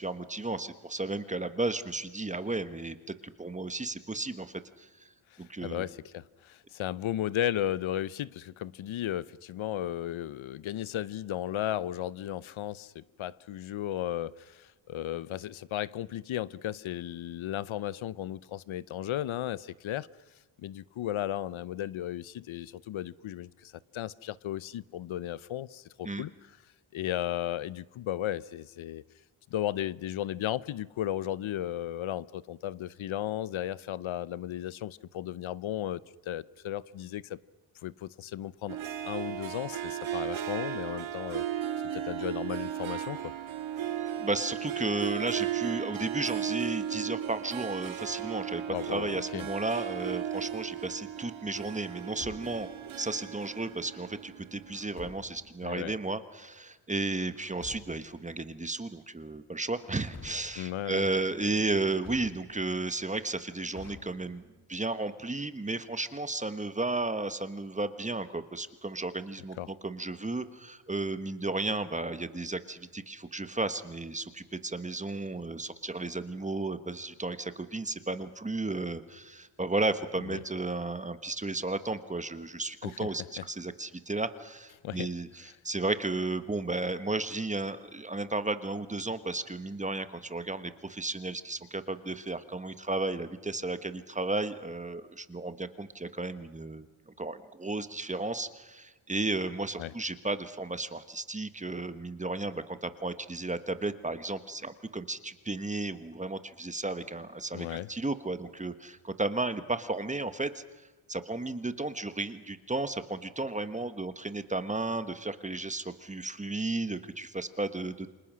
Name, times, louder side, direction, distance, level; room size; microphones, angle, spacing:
voice 1, 0.0-3.0 3.2-4.9 5.4-5.8 26.0-26.2 44.0-52.7 53.0-64.4 64.7-96.9 97.2-110.6 111.1-118.1, right 2 dB, 15° right, 1.3 m, -34 dB
voice 2, 5.3-20.1 20.6-26.3 26.9-29.0 29.5-37.4 37.8-38.8 39.0-41.4 41.9-43.3 48.7-49.5 55.6-55.9 60.6-61.0 69.6-69.7 80.3-80.4 82.8-83.1 84.8-85.1 99.8-99.9 107.5-107.9, left 12 dB, 75° left, 0.8 m, -35 dB
Harp, 38.7-55.2, right 10 dB, 75° right, 2.1 m, -36 dB
Truck, 51.9-52.9 54.7-55.5 57.2-58.2 59.8-60.8 62.0-62.8 63.7-64.6, left 4 dB, 30° left, 1.7 m, -50 dB
28.5 x 26.5 x 6.3 m
wide cardioid pair, 130°, 48 cm